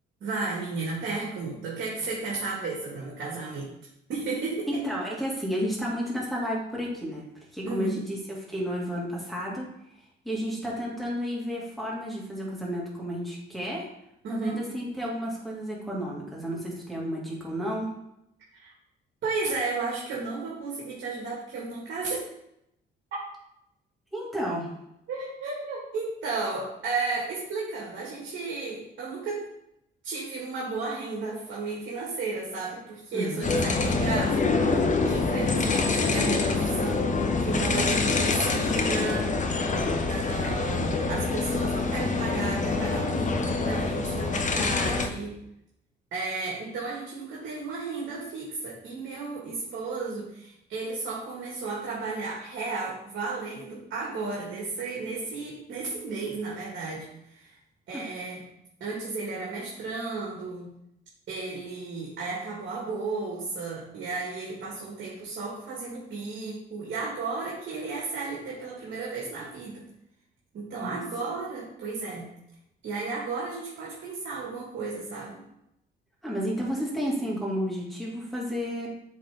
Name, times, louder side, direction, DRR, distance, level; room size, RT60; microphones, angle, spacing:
voice 1, 0.2-3.7 4.1-4.7 7.6-8.0 14.2-14.6 18.5-18.7 19.2-22.2 25.1-29.4 30.0-37.1 37.4-39.3 39.7-45.4 46.1-57.6 57.9-58.4 58.8-60.7 61.3-69.8 70.5-72.3 72.8-75.4, right 3 dB, 70° right, -4 dB, 1.9 m, -33 dB
voice 2, 4.7-7.2 7.5-9.7 10.2-13.8 14.3-17.9 24.1-24.7 33.1-33.5 57.9-58.0 70.7-71.0 76.2-78.9, equal, ahead, -5 dB, 2.3 m, -31 dB
sound 1, 33.4-45.1, left 3 dB, 40° left, 0.8 m, -26 dB
7.6 x 3.8 x 3.7 m, 0.81 s
cardioid pair, 90°, 20 cm